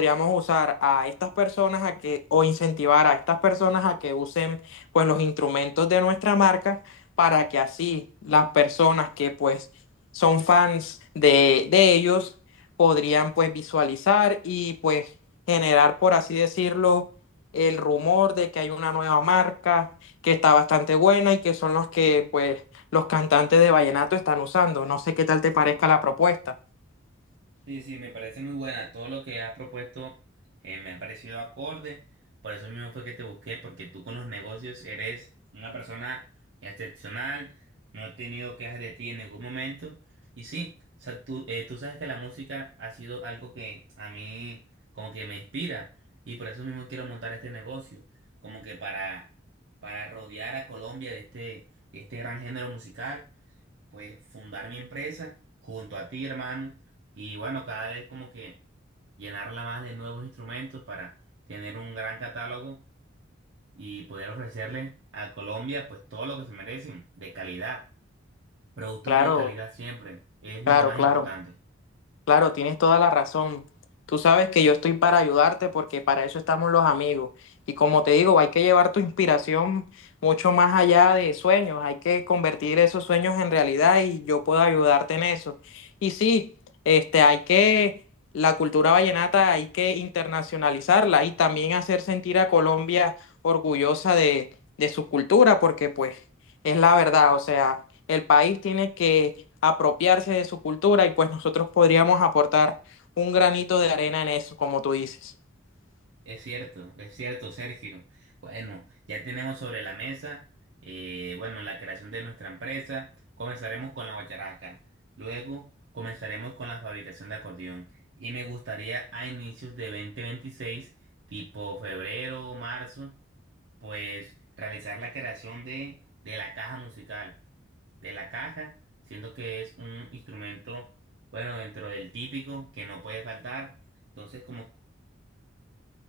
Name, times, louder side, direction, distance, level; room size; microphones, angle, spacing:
voice 1, 0.0-6.8 7.2-9.6 10.1-12.3 12.8-15.1 15.5-17.1 17.5-19.9 20.2-22.6 22.9-26.5 69.1-69.5 70.7-71.3 72.3-73.6 74.1-77.3 77.7-79.8 80.2-86.5 86.9-87.9 88.3-93.1 93.4-94.5 94.8-96.2 96.6-97.8 98.1-99.3 99.6-102.7 103.2-105.3, left 6 dB, 80° left, 0.3 m, -21 dB
voice 2, 27.7-30.1 30.6-32.0 32.4-35.3 35.5-36.2 36.6-37.6 37.9-40.0 40.4-40.7 41.0-44.6 44.9-45.9 46.3-48.0 48.4-49.2 49.8-51.6 51.9-53.2 53.9-55.3 55.6-56.8 57.2-58.6 59.2-61.1 61.5-62.8 63.8-67.9 68.8-71.5 106.3-110.4 110.8-113.1 113.4-114.8 115.2-117.9 118.2-120.9 121.3-123.2 123.8-124.3 124.6-127.4 128.0-128.7 129.1-130.9 131.3-133.7 134.2-134.6, right 3 dB, 65° right, 0.6 m, -37 dB
4.2 x 2.7 x 3.1 m
head